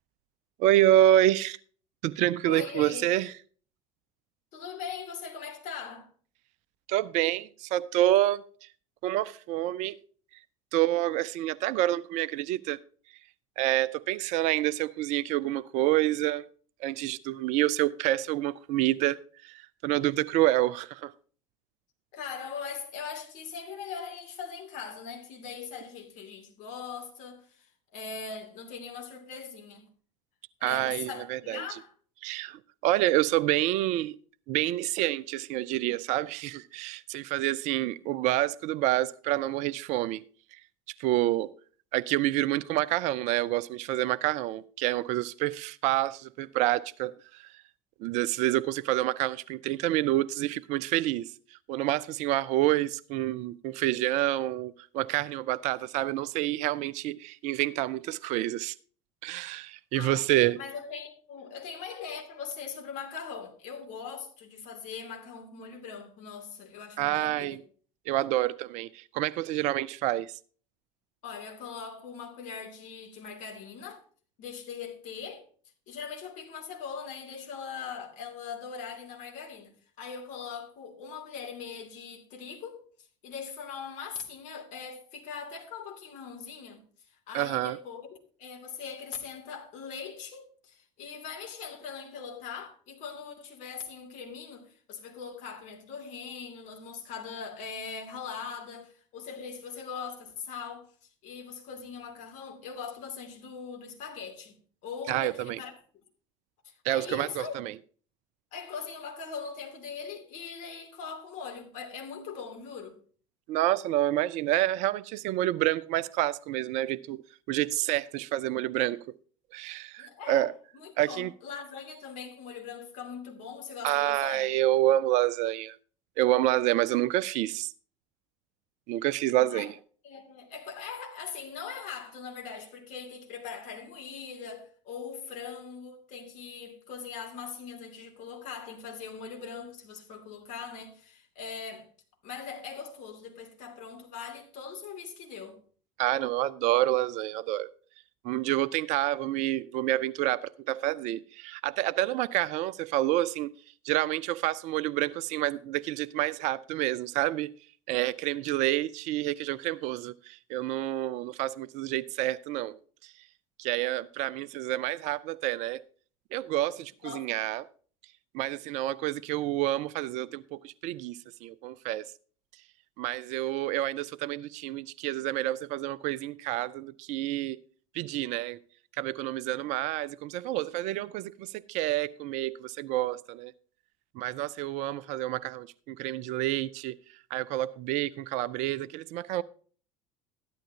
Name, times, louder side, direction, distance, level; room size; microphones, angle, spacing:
voice 1, 0.6-1.6 2.0-3.3 6.9-8.4 9.0-10.0 10.7-12.8 13.6-16.5 16.8-21.1 30.6-31.6 32.2-34.2 34.5-40.2 41.0-41.5 41.9-47.5 48.0-51.3 51.7-58.7 59.2-60.6 67.0-67.6 68.1-70.4 87.3-87.8 105.1-105.6 106.8-107.7 113.5-117.2 117.5-119.0 119.5-120.5 121.0-121.3 123.8-125.8 126.2-127.7 128.9-129.7 146.0-147.7 148.2-153.5 153.8-157.5 157.9-163.1 163.6-165.8 166.3-167.6 168.3-172.1 173.0-177.6 177.9-178.6 179.0-183.5 184.2-187.0 187.3-189.4, right 15 dB, 45° right, 0.4 m, -28 dB
voice 2, 2.5-3.1 4.5-6.1 22.1-29.9 30.6-31.9 59.9-60.2 60.6-67.6 71.2-74.0 74.4-75.4 75.9-82.8 83.2-86.8 87.1-104.6 104.8-105.7 106.6-107.5 108.5-113.0 120.0-120.5 120.7-124.5 129.5-129.7 130.0-141.9 142.2-145.6 167.0-167.5, left 6 dB, 50° left, 2.6 m, -41 dB
13.5 x 11.5 x 2.8 m
figure-of-eight pair, 70°, 17 cm